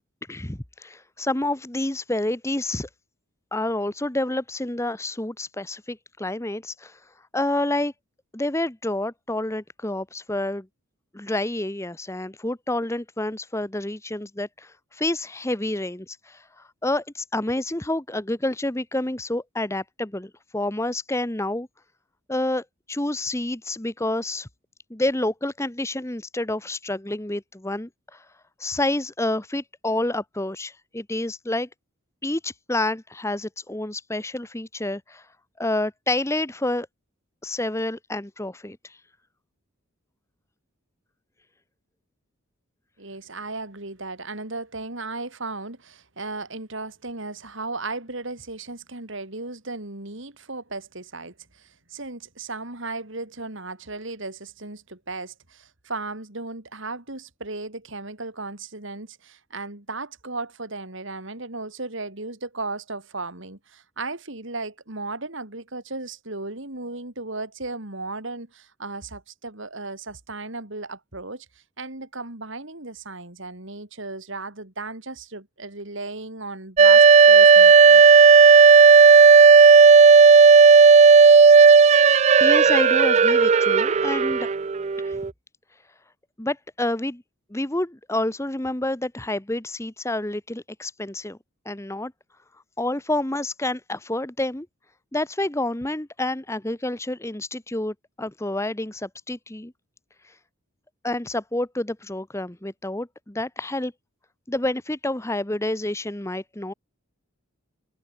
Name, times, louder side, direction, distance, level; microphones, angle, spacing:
voice 1, 0.3-2.9 3.5-7.0 7.3-7.9 8.3-10.7 11.1-16.4 16.8-21.7 22.3-24.5 24.9-28.2 28.6-31.7 32.2-35.2 35.6-36.9 37.4-39.0 82.4-84.5 85.0-85.2 86.4-87.2 87.5-91.4 91.6-92.1 92.8-94.7 95.1-99.7 101.0-103.9 104.5-106.7, left 1 dB, 15° left, 0.9 m, -28 dB
voice 2, 43.0-71.5 71.8-78.0, right 3 dB, 60° right, 3.1 m, -35 dB
sound 1, 76.8-85.3, right 5 dB, 30° right, 0.3 m, -12 dB
head